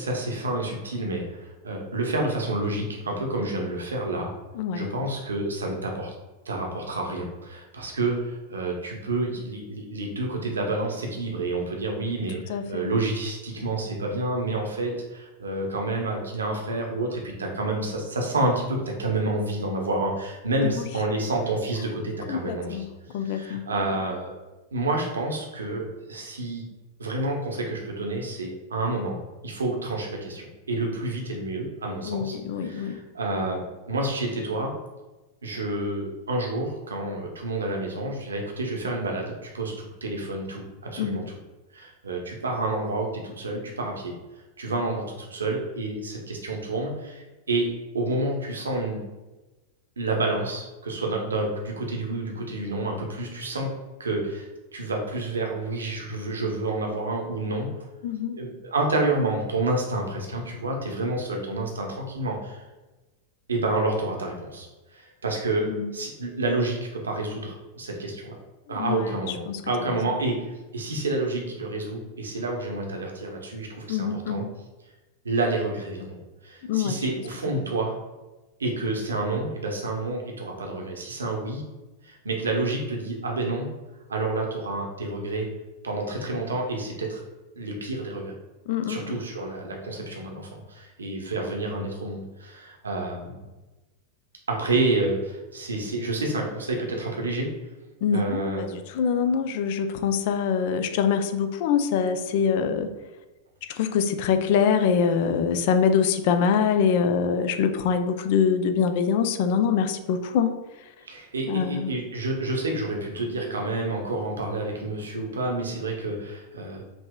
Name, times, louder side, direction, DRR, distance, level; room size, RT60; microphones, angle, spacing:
voice 1, 0.0-4.3 4.7-6.1 6.4-22.8 23.2-24.4 24.7-26.6 27.0-29.2 29.4-34.7 35.4-41.4 41.7-44.1 44.6-47.7 47.9-49.0 50.0-53.7 54.0-57.7 58.3-62.6 63.5-68.4 68.7-74.4 75.2-77.9 78.6-81.6 82.0-83.7 84.1-85.5 85.8-87.2 87.6-88.3 88.9-93.4 94.5-97.5 98.1-98.8 111.1-116.8, right 2 dB, 70° right, 1 dB, 0.8 m, -29 dB
voice 2, 4.5-5.1 12.5-12.8 20.6-20.8 22.3-22.9 23.1-23.6 32.1-33.0 41.0-41.3 58.0-58.4 65.7-65.9 68.7-69.1 69.5-69.6 73.9-74.5 76.6-77.0 88.7-89.1 98.0-102.9 103.8-110.5 111.5-111.9, left 6 dB, 50° left, 8 dB, 0.4 m, -24 dB
5.2 x 2.8 x 2.2 m, 1.1 s
figure-of-eight pair, 90°, 0 cm